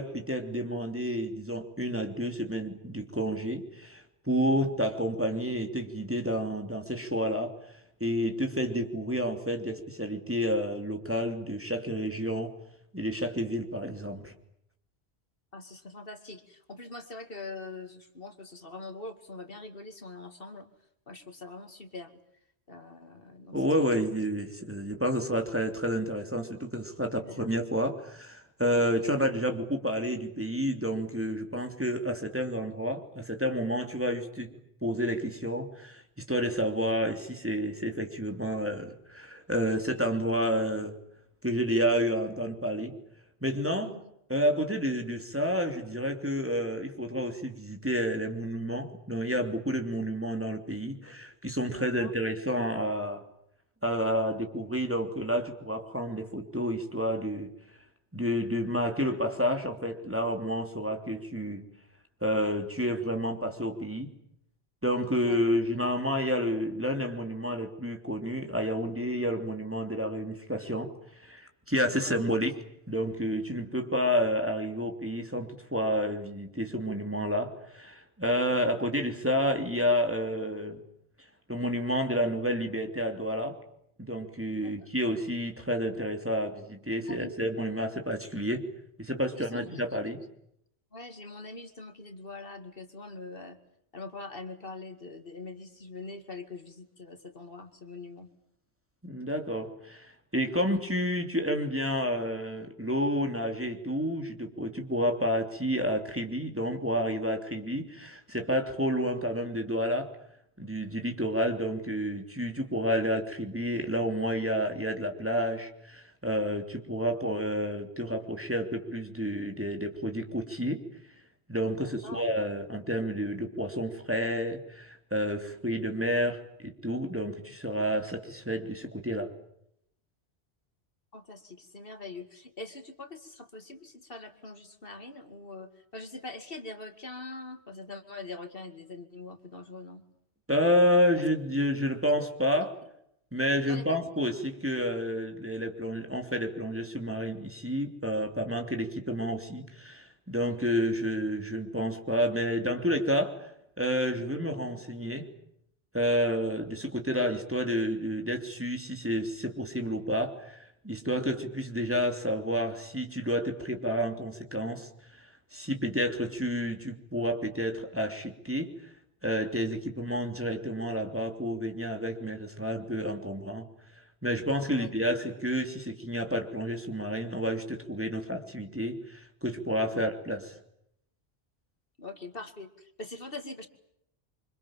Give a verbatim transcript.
peut-être demander, disons, une à deux semaines de congé pour t'accompagner et te guider dans, dans ces choix-là et te faire découvrir en fait des spécialités euh, locales de chaque région et de chaque ville, par exemple. Ah, ce serait fantastique. En plus, moi, c'est vrai que je pense que ce sera vraiment drôle. En plus, on va bien rigoler si on est ensemble. Moi, je trouve ça vraiment super. Euh, donc, Ouais, c'est... ouais, je je pense que ce sera très, très intéressant, surtout que ce sera ta première fois. Euh, tu en as déjà beaucoup parlé du pays, donc euh, je pense que à certains endroits, à certains moments, tu vas juste te poser des questions, histoire de savoir si c'est c'est effectivement euh, euh, cet endroit euh, que j'ai déjà eu à entendre parler. Maintenant, euh, à côté de, de ça, je dirais que euh, il faudra aussi visiter euh, les monuments. Donc, il y a beaucoup de monuments dans le pays qui sont très intéressants à, à découvrir. Donc là, tu pourras prendre des photos histoire de de, de marquer le passage, en fait. Là, au moins, on saura que tu, euh, tu es vraiment passé au pays. Donc, Ouais. euh, généralement, il y a le, l'un des monuments les plus connus à Yaoundé, il y a le monument de la réunification, qui est assez symbolique. Donc, euh, tu ne peux pas euh, arriver au pays sans toutefois euh, visiter ce monument-là. Euh, à côté de ça, il y a euh, le monument de la Nouvelle Liberté à Douala, donc euh, qui est aussi très intéressant à visiter. C'est c'est un monument assez particulier. Je ne sais pas si tu en as Justement, déjà parlé. ouais, j'ai mon amie justement qui était de Douala, donc elle, souvent, elle me, euh, elle m'en parle- elle me parlait de, de- elle m'a dit si je venais, il fallait que je visite euh, cet endroit, ce monument. D'accord. Et comme tu, tu aimes bien euh, l'eau, nager et tout, je te, tu pourras partir à Kribi. Donc, pour arriver à Kribi, c'est pas trop loin quand même de Douala, du, du littoral. Donc, euh, tu, tu pourras aller à Kribi. Là, au moins, il y a, il y a de la plage. Euh, tu pourras euh, te rapprocher un peu plus de, de- des produits côtiers. Donc, que ce soit Ah, euh, en termes de, de poissons frais, euh, fruits de mer et tout. Donc, tu seras satisfait de ce côté-là. fantastique, c'est merveilleux. Est-ce que tu crois que ce sera possible aussi de faire de la plongée sous-marine ou euh, enfin, je sais pas, est-ce qu'il y a des requins? Enfin, certainement, il y a des requins et des animaux un peu dangereux, non? Euh, je, je, je ne pense pas, mais je Non, il ne n'y a pas de... pense pas aussi que euh, les, les plonge- on fait des plongées sous-marines ici, par, par manque d'équipement aussi. Donc, euh, je, je ne pense pas. Mais dans tous les cas, euh, je veux me renseigner euh, de ce côté-là, histoire de, de- d'être sûr si c'est si c'est possible ou pas, histoire que tu puisses déjà savoir si tu dois te préparer en conséquence, si peut-être tu, tu pourras peut-être acheter euh, tes équipements directement là-bas pour venir avec, mais ce sera un peu encombrant. Mais je pense que D'accord. l'idéal, c'est que si c'est qu'il n'y a pas de plongée sous-marine, on va juste trouver une autre activité que tu pourras faire à la place. Ok, parfait. Bah, c'est fantastique.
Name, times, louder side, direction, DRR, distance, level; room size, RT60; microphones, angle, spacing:
voice 1, 0.0-7.5 8.0-12.5 12.9-14.3 23.5-34.5 34.8-36.0 36.3-41.0 41.4-42.9 43.4-44.0 44.3-53.2 53.8-57.5 58.1-61.6 62.2-64.1 64.8-70.9 71.2-72.6 72.9-80.8 81.5-83.6 84.0-88.6 89.0-90.2 99.0-110.1 110.6-120.8 121.5-129.3 140.5-142.7 143.3-153.5 153.8-155.3 155.9-160.6 160.8-164.9 165.5-168.7 169.2-173.7 174.2-180.5, equal, 10° right, 4 dB, 3.0 m, -30 dB
voice 2, 15.5-20.7 21.1-22.1 22.7-24.1 27.1-27.5 43.8-44.0 51.7-52.1 65.2-65.4 71.8-72.3 73.6-73.7 84.6-84.7 87.1-87.3 89.3-89.8 90.9-93.6 93.9-98.3 121.8-122.3 131.1-140.0 141.2-141.3 143.6-144.0 154.1-154.3 174.7-174.9 179.9-180.1 182.0-183.7, left 3 dB, 60° left, 7 dB, 2.5 m, -43 dB
28.0 x 25.5 x 7.4 m, 0.75 s
omnidirectional pair, 1.1 m